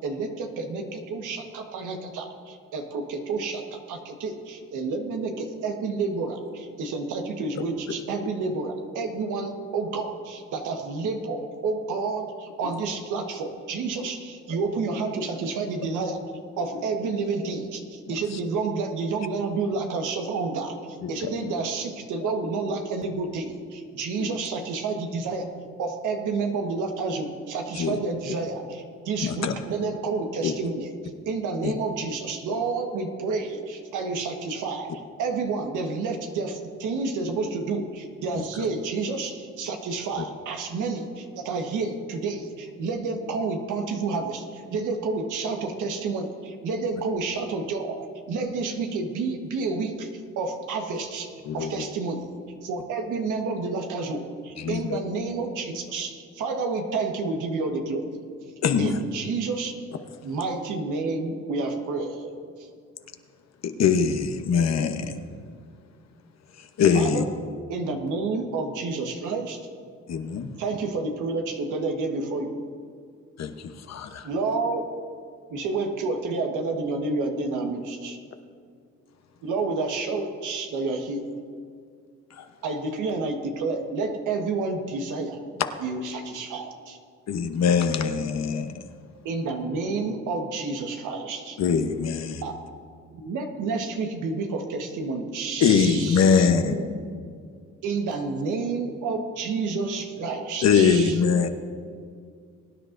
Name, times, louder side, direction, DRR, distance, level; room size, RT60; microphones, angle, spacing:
voice 1, 0.0-16.2 16.6-20.8 21.1-25.5 25.8-30.9 31.2-34.9 35.2-50.1 50.4-52.3 52.6-58.1 58.8-59.7 60.2-62.4 66.9-67.2 67.7-69.6 70.6-72.5 74.2-74.8 75.5-78.2 79.4-81.3 82.6-85.4 85.8-87.0 89.2-91.6 92.4-92.5 93.1-96.5 97.8-101.2, right 4 dB, 85° right, 4 dB, 1.4 m, -29 dB
voice 2, 29.2-29.5 30.4-30.5 31.6-31.7 38.3-38.7 51.4-51.8 54.6-55.0 58.6-59.0 63.6-65.2 66.8-67.2 70.1-70.5 73.4-74.3 82.4-82.5 87.3-88.7 91.6-92.4 95.6-96.7 100.6-101.5, left 6 dB, 60° left, 7 dB, 1.0 m, -23 dB
voice 3, 96.4-97.3 98.1-98.4, right 1 dB, 25° right, 2 dB, 1.7 m, -37 dB
22.0 x 10.0 x 2.6 m, 2.2 s
cardioid pair, 90°, 30 cm